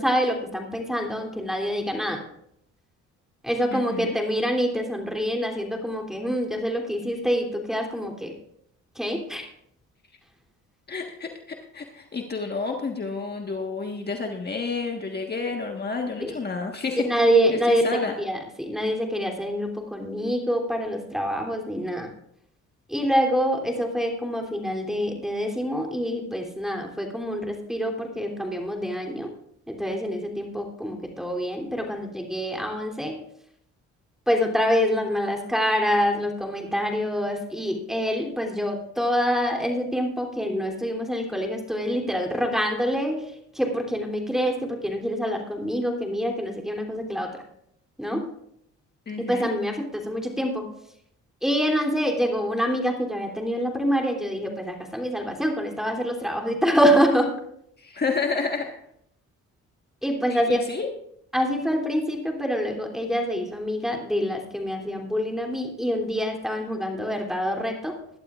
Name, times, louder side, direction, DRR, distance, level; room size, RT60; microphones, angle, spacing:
voice 1, 0.0-2.2 3.4-8.3 8.9-9.5 16.2-16.4 17.0-17.8 18.2-22.1 22.9-29.3 29.7-33.2 34.3-47.4 48.0-48.3 49.2-50.6 51.4-57.3 60.0-60.6 61.3-68.0, equal, ahead, 1 dB, 3.0 m, -26 dB
voice 2, 3.7-4.2 10.9-11.3 11.7-17.2 17.5-18.1 49.1-49.5 57.8-58.7 60.3-60.9, left 4 dB, 35° left, 2 dB, 1.5 m, -30 dB
21.0 x 11.5 x 2.5 m, 0.71 s
cardioid pair, 90°, 30 cm